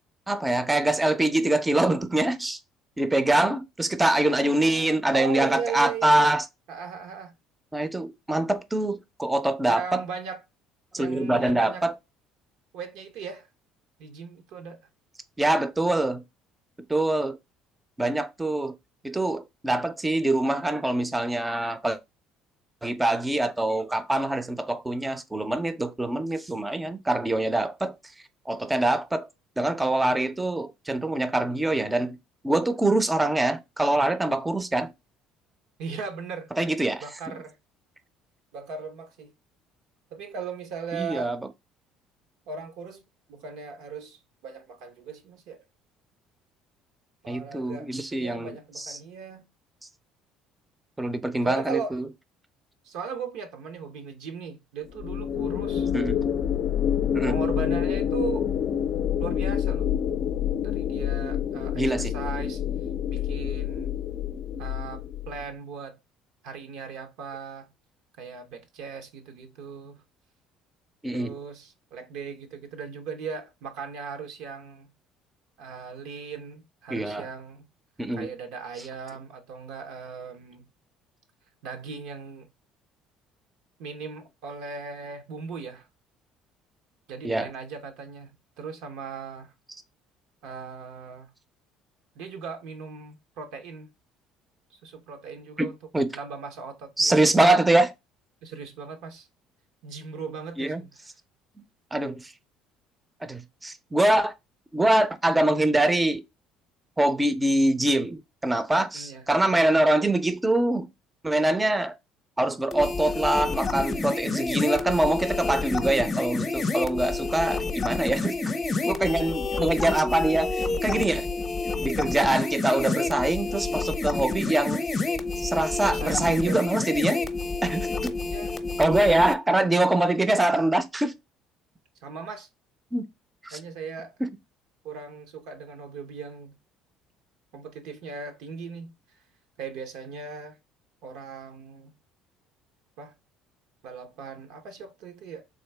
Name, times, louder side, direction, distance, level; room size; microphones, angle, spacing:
voice 1, 0.3-2.6 3.0-6.4 7.7-10.0 10.9-11.9 15.4-16.2 16.9-17.4 18.0-18.7 19.0-22.0 22.8-28.0 28.5-29.3 29.6-32.2 32.4-34.9 36.6-37.3 40.9-41.4 47.3-49.0 51.0-52.0 55.9-56.2 57.1-57.3 61.7-62.1 71.0-71.3 76.9-77.3 78.0-78.3 87.2-87.5 95.6-95.7 95.9-96.1 97.0-97.9 100.6-100.8 101.9-102.3 103.2-104.3 104.7-106.2 107.0-110.9 111.2-111.9 112.4-118.4 118.8-121.3 121.8-124.8 125.4-127.2 127.6-128.1 128.8-131.1 132.9-133.1 133.4-133.6 134.2-134.3, right 1 dB, 15° right, 0.5 m, -24 dB
voice 2, 4.1-6.4 6.7-7.3 9.7-10.4 11.0-11.9 12.7-13.5 14.0-14.9 35.8-36.5 37.0-37.6 38.5-39.3 40.1-41.4 42.5-43.0 43.3-45.6 47.2-49.5 51.4-52.0 52.8-55.9 57.3-58.5 59.2-59.9 60.6-62.6 63.1-63.9 64.6-66.0 66.4-67.7 68.2-70.0 71.1-74.9 75.6-77.7 78.2-80.7 81.6-82.5 83.8-85.9 87.1-88.3 88.6-89.5 90.4-91.3 92.2-93.9 94.8-95.8 96.1-97.1 98.4-99.3 99.8-101.1 108.9-109.7 125.8-126.6 128.2-128.6 132.0-132.5 133.5-134.1 134.8-136.5 137.5-138.9 139.6-140.6 141.0-141.9 143.0-143.1 143.8-145.4, right 6 dB, 80° right, 0.7 m, -38 dB
sound 1, 55.0-65.4, left 9 dB, 55° left, 0.4 m, -27 dB
sound 2, 112.7-129.3, left 3 dB, 30° left, 0.7 m, -29 dB
3.6 x 2.6 x 3.2 m
supercardioid pair, 100°, 0 cm